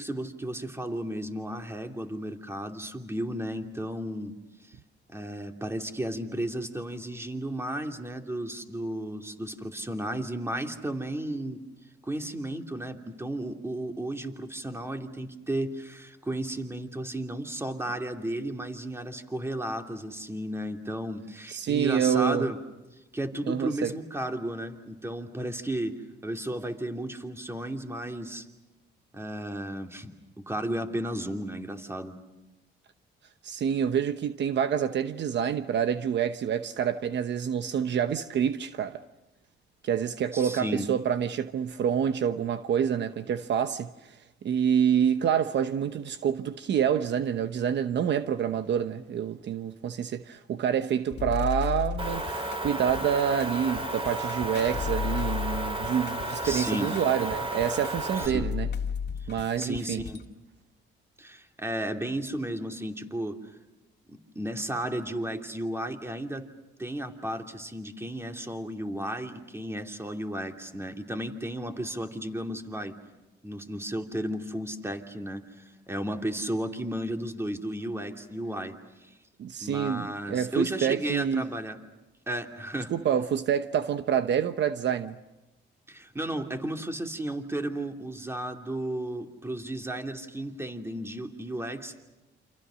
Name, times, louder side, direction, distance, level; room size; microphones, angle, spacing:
voice 1, 0.0-4.3 5.1-11.6 12.0-22.6 23.1-28.5 29.1-30.1 30.4-32.2 40.3-40.9 56.4-56.9 58.2-58.5 59.3-60.2 61.2-63.4 64.1-66.4 66.8-73.0 73.4-79.1 79.6-81.8 82.3-82.9 85.9-92.0, right 1 dB, 10° right, 2.8 m, -34 dB
voice 2, 21.5-22.5 23.5-23.9 33.4-39.0 39.8-58.7 59.3-60.0 79.4-81.5 82.9-85.2, right 8 dB, 65° right, 1.0 m, -27 dB
sound 1, 51.1-60.2, left 7 dB, 60° left, 2.1 m, -34 dB
Motor vehicle (road) / Engine, 52.0-58.3, right 1 dB, 30° right, 4.6 m, -33 dB
29.0 x 27.0 x 6.4 m
cardioid pair, 90°, 20 cm